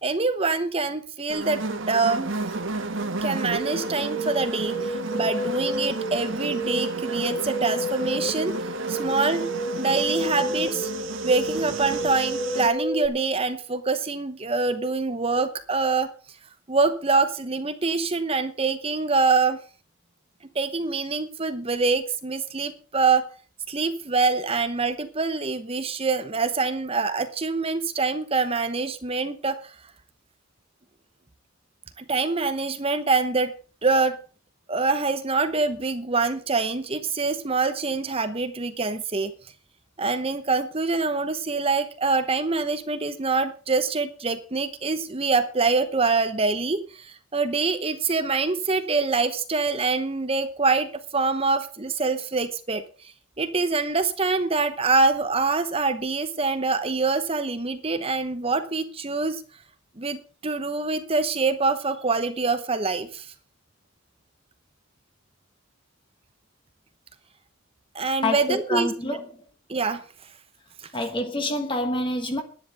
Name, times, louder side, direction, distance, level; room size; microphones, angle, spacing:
voice 1, 0.0-2.3 3.2-8.5 8.9-9.4 9.8-10.9 11.2-16.1 16.7-19.6 20.5-23.2 23.7-29.6 32.0-33.5 33.8-34.2 34.7-39.3 40.0-52.8 53.4-59.4 60.0-63.3 67.9-69.2 69.7-70.0, right 4 dB, 25° right, 0.9 m, -25 dB
sound 1, 1.3-12.7, right 3 dB, 55° right, 1.4 m, -32 dB
sound 2, 3.5-13.1, equal, 5° right, 1.7 m, -31 dB
voice 2, 68.2-69.3 70.9-72.4, left 1 dB, 20° left, 1.3 m, -27 dB
10.5 x 10.5 x 6.6 m
head